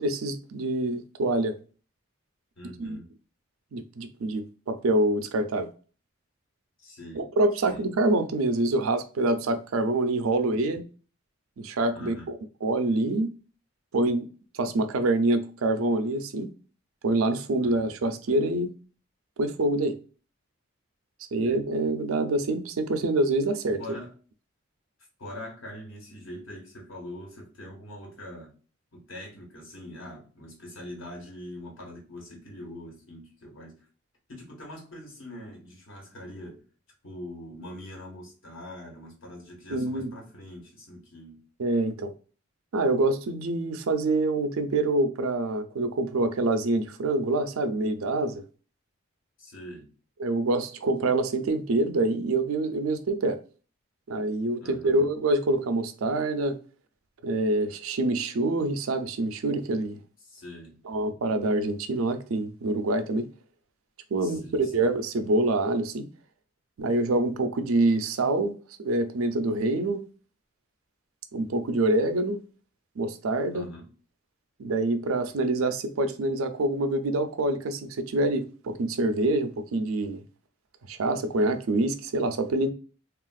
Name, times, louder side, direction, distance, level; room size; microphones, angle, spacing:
voice 1, 0.0-1.6 2.8-3.0 3.7-5.7 7.2-10.8 11.6-13.3 13.9-14.3 14.5-16.5 17.0-18.7 19.4-20.0 21.3-23.8 39.7-40.1 41.6-42.1 42.7-48.4 50.2-53.4 54.1-56.6 57.2-60.0 60.9-63.3 64.1-66.1 66.8-68.5 68.8-70.0 71.3-72.4 73.0-73.7 74.6-80.2 80.9-82.7, right 2 dB, 85° right, 0.5 m, -26 dB
voice 2, 2.6-3.1 6.8-7.3 7.6-7.8 11.9-12.3 17.6-17.9 21.4-21.6 23.8-24.1 25.2-28.5 28.9-33.9 34.3-36.6 37.0-41.4 49.4-49.9 54.6-55.1 60.2-60.8 64.2-64.9 73.5-73.9, left 1 dB, 70° left, 1.2 m, -43 dB
3.3 x 2.4 x 2.3 m
head